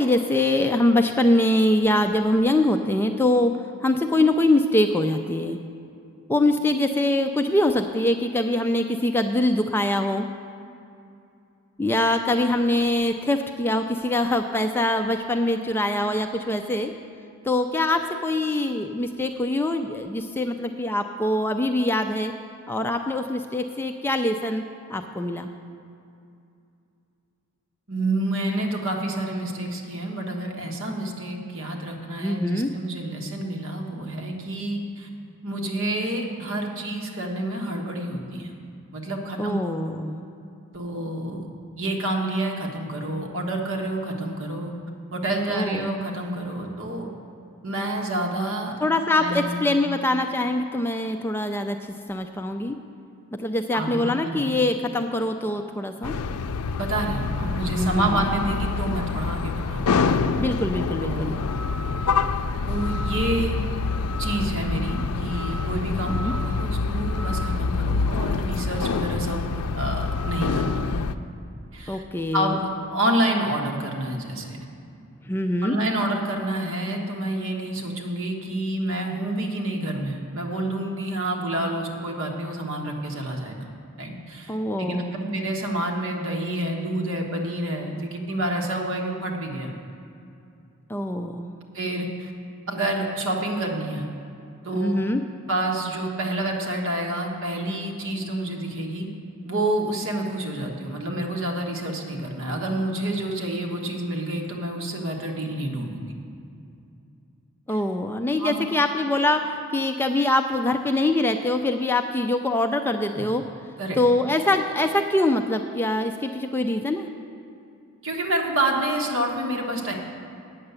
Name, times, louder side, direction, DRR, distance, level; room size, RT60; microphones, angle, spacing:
voice 1, 0.0-5.6 6.3-10.3 11.8-16.9 17.4-22.3 22.7-24.6 24.9-25.5 32.2-32.7 39.4-40.2 45.5-46.0 48.8-51.8 52.1-52.8 53.3-56.1 57.8-58.2 60.4-61.4 65.9-66.3 71.9-72.6 75.3-75.8 84.5-85.2 90.9-91.5 94.7-95.2 107.7-113.4 113.9-117.1, left 1 dB, 10° left, 5 dB, 0.3 m, -23 dB
voice 2, 27.9-35.1 35.4-38.5 38.9-39.6 40.7-41.5 41.8-44.7 45.1-47.1 47.6-48.7 49.2-49.7 53.7-54.5 56.7-60.2 61.0-61.4 62.7-63.6 64.2-70.8 71.7-72.0 72.3-74.6 75.6-83.7 84.0-89.8 91.7-92.3 92.7-94.1 94.6-94.9 95.5-99.1 99.4-106.1 107.7-107.8 108.4-108.6 113.1-113.2 113.8-114.0 118.0-119.9, right 1 dB, 60° right, 1 dB, 1.4 m, -28 dB
sound 1, 56.0-71.2, left 4 dB, 90° left, 0.4 m, -26 dB
8.8 x 6.6 x 8.2 m, 2.5 s
head